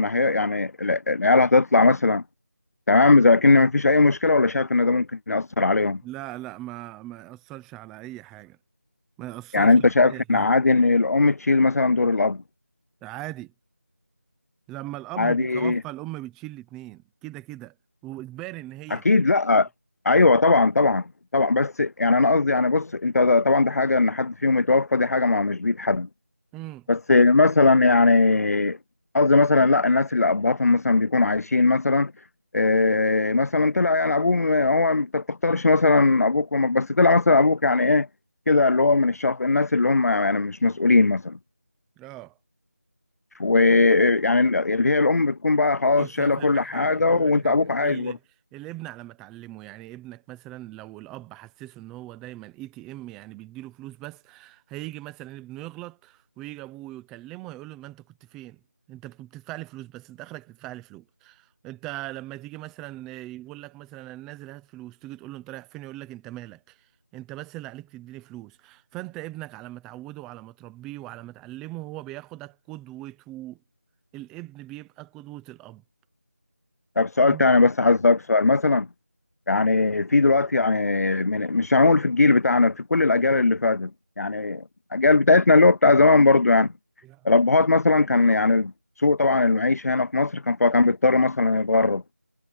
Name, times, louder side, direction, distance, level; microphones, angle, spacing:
voice 1, 0.0-2.2 2.9-6.0 9.5-12.4 15.2-15.8 18.9-19.7 20.1-21.1 21.3-26.1 26.9-28.8 29.1-32.1 32.5-38.1 38.5-41.4 43.4-48.1 77.0-78.9 79.5-83.9 84.2-84.6 84.9-86.7 87.2-88.7 89.0-92.0, left 3 dB, 70° left, 0.4 m, -19 dB
voice 2, 6.0-8.6 9.2-10.6 13.0-13.5 14.7-17.7 18.0-19.3 26.5-26.9 42.0-42.4 45.9-48.2 48.5-58.6 58.9-73.6 74.1-75.8 77.2-77.5 87.0-87.3, right 17 dB, ahead, 0.7 m, -40 dB
figure-of-eight pair, 175°, 9 cm